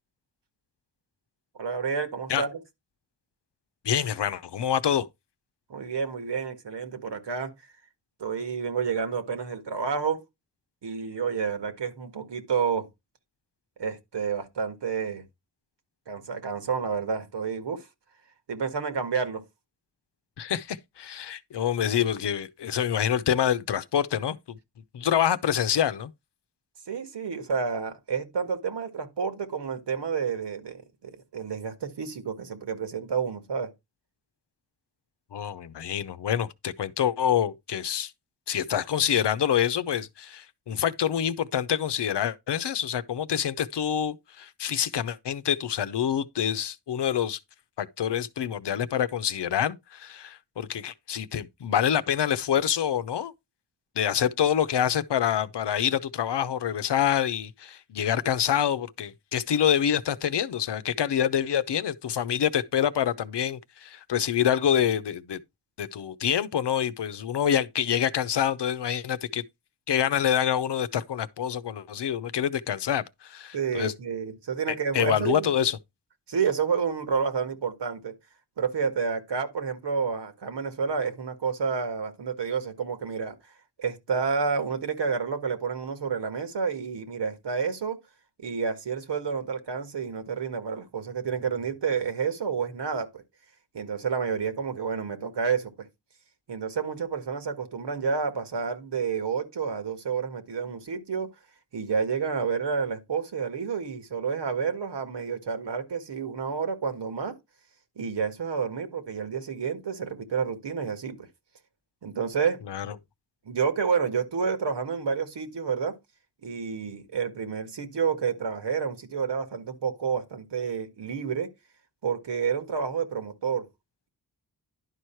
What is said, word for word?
Hola Gabriel, ¿cómo Ya, estás? bien, mi hermano, ¿cómo va todo? Muy bien, muy bien, excelente por acá. Estoy, vengo llegando apenas del trabajo y oye, de verdad que es un poquito, este, bastante cansa, cansón, la verdad. Estoy, uff, estoy pensando en cambiarlo. Yo me decía, porque eso me imagino el tema del transporte, ¿no? Tú, tú trabajas presencial, ¿no? Sí, sí, o sea, es tanto el tema del transporte como el tema de, de- de- de- del desgaste físico que se que presenta uno, ¿sabes? Oh, me imagino. Bueno, te cuento que es- si estás considerándolo eso, pues un factor muy importante a considerar es eso, o sea, cómo te sientes tú físicamente, tu salud es uno de los factores primordiales para considerar, porque si te vale la pena el esfuerzo o no de hacer todo lo que haces para, para ir a tu trabajo, regresar y llegar cansado, porque ¿qué estilo de vida estás teniendo? O sea, ¿qué calidad de vida tienes? Tu familia te espera para también recibir algo de, de, de- de tu tiempo, ¿no? Y pues uno ya que llega cansado, entonces imagínate qué, qué ganas le dan a uno de estar con la esposa, con los hijos, uno quiere descansar. Sí, Entonces, sí, eso tiene e- que, eso evalúa todo eso. Sí, eso juega un rol bastante importante. Pero fíjate, acá, por ejemplo, acá en Venezuela es una cosa bastante tediosa. Es como que, mira, está, uno tiene que agarrar lo que le ponen uno sobre la mesa y mira, está eso y así el sueldo no te alcance y no te rinda para las cosas que tienen que rendirte, ¿es eso o es nada, pues? Y entonces la mayoría como que, bueno, me toca eso, pues. Y entonces muchas personas se acostumbran ya a pasar de ocho a doce horas metidas en un sitio y ya llegan a ver a la esposa y al hijo y solo es a verlos, a medio charlar que sí, una hora cuando más, y ya eso es a dormir porque ya el día siguiente se repite la rutina y así pues. Entonces, Claro. yo que bueno, yo estuve trabajando en varios sitios, ¿verdad? Y el primer sitio que trabajé era un sitio, ¿verdad? Bastante un poco, bastante libre, porque era un trabajo de promotor.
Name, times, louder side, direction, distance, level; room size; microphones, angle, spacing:
voice 1, 1.6-2.6 5.7-7.5 8.2-10.2 10.8-12.9 13.8-15.2 16.1-17.9 18.5-19.4 26.9-33.7 73.5-75.5 76.3-78.1 78.6-83.3 83.8-88.0 88.4-93.2 93.7-95.7 96.5-101.3 101.7-107.4 108.0-111.3 112.0-112.6 113.5-116.0 116.4-121.5 122.0-123.7, right 6 dB, 80° right, 1.8 m, -29 dB
voice 2, 3.8-5.1 20.4-24.6 24.9-26.1 35.3-38.1 38.5-47.4 47.8-53.3 54.0-65.4 65.8-69.4 69.9-73.9 74.9-75.8 112.7-112.9, left 9 dB, 75° left, 0.8 m, -26 dB
11.0 x 4.8 x 4.5 m
cardioid pair, 55°, 42 cm